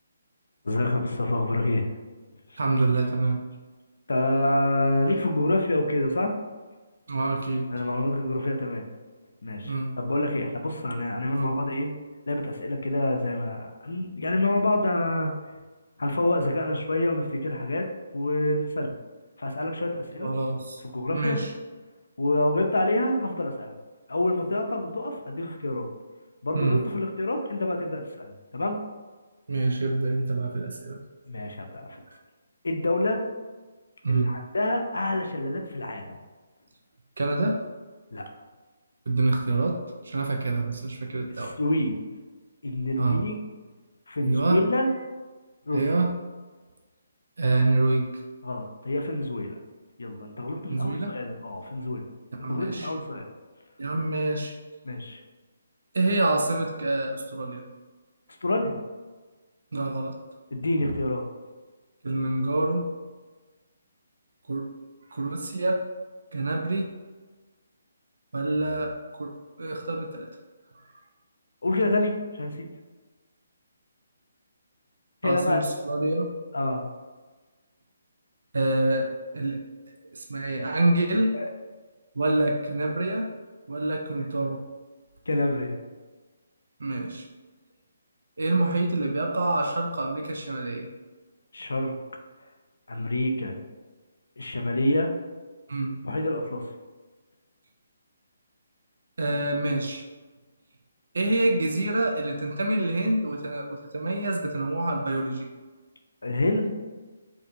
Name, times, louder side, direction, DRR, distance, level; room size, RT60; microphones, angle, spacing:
voice 1, 0.6-1.9 2.5-2.6 4.1-6.3 7.7-8.9 9.4-11.9 12.3-15.3 16.0-17.9 18.1-18.9 19.4-20.3 20.8-21.4 22.2-23.7 24.1-25.9 26.4-28.8 31.3-32.0 32.6-33.2 34.1-36.2 38.1-38.3 41.4-41.9 42.6-43.4 44.1-44.9 45.7-45.8 48.4-49.6 50.0-52.1 52.5-53.2 54.8-55.2 58.4-58.8 60.5-61.3 71.6-72.7 75.2-75.6 76.5-76.9 81.3-81.5 85.3-85.8 91.5-91.9 92.9-93.6 94.4-95.1 96.0-96.6 106.2-106.7, left 1 dB, 70° left, 3 dB, 0.4 m, -27 dB
voice 2, 2.6-3.4 7.1-7.7 9.6-9.9 11.3-11.6 20.2-20.8 21.1-21.5 26.5-26.8 29.5-31.0 34.0-34.3 37.2-37.6 39.1-39.8 40.0-41.6 43.0-43.3 44.2-44.6 45.7-46.1 47.4-48.1 50.7-51.1 52.3-52.9 53.8-54.5 55.9-57.6 59.7-60.2 60.8-60.9 62.0-62.9 64.5-64.7 65.1-65.8 66.3-66.9 68.3-68.9 69.2-69.3 69.6-70.3 75.2-76.3 78.5-79.1 79.3-79.6 80.1-81.3 82.2-83.3 83.7-84.6 86.8-87.3 88.4-90.9 95.7-96.0 99.2-100.0 101.1-105.5, right 2 dB, 65° right, 2 dB, 0.3 m, -26 dB
2.5 x 2.4 x 2.6 m, 1.3 s
figure-of-eight pair, 140°, 0 cm